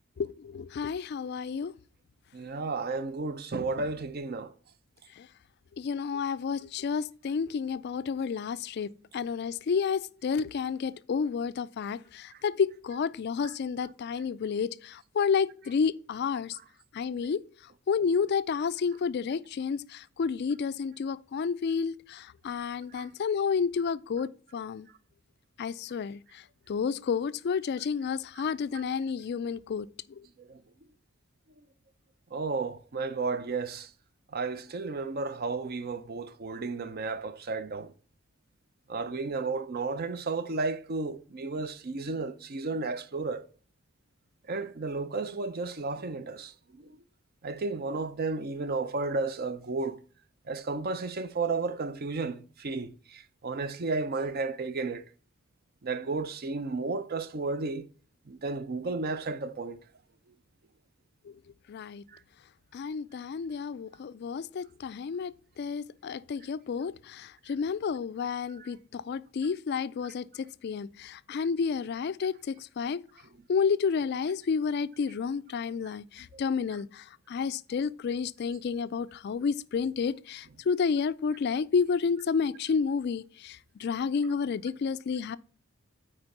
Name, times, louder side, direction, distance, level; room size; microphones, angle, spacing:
voice 1, 0.2-1.7 5.2-5.3 5.8-16.6 16.9-17.4 17.9-24.9 25.6-26.2 26.7-29.9 61.7-62.0 62.7-73.0 73.5-85.4, left 6 dB, 50° left, 0.3 m, -30 dB
voice 2, 2.3-4.5 13.4-13.5 22.9-23.1 28.4-28.5 28.7-28.8 30.4-30.6 32.3-33.9 34.3-37.9 38.9-43.5 44.5-46.9 47.4-50.0 50.5-55.0 55.8-57.8 58.3-59.8 68.6-68.7 70.0-70.1, right 3 dB, 45° right, 0.6 m, -33 dB
8.9 x 4.4 x 5.3 m
head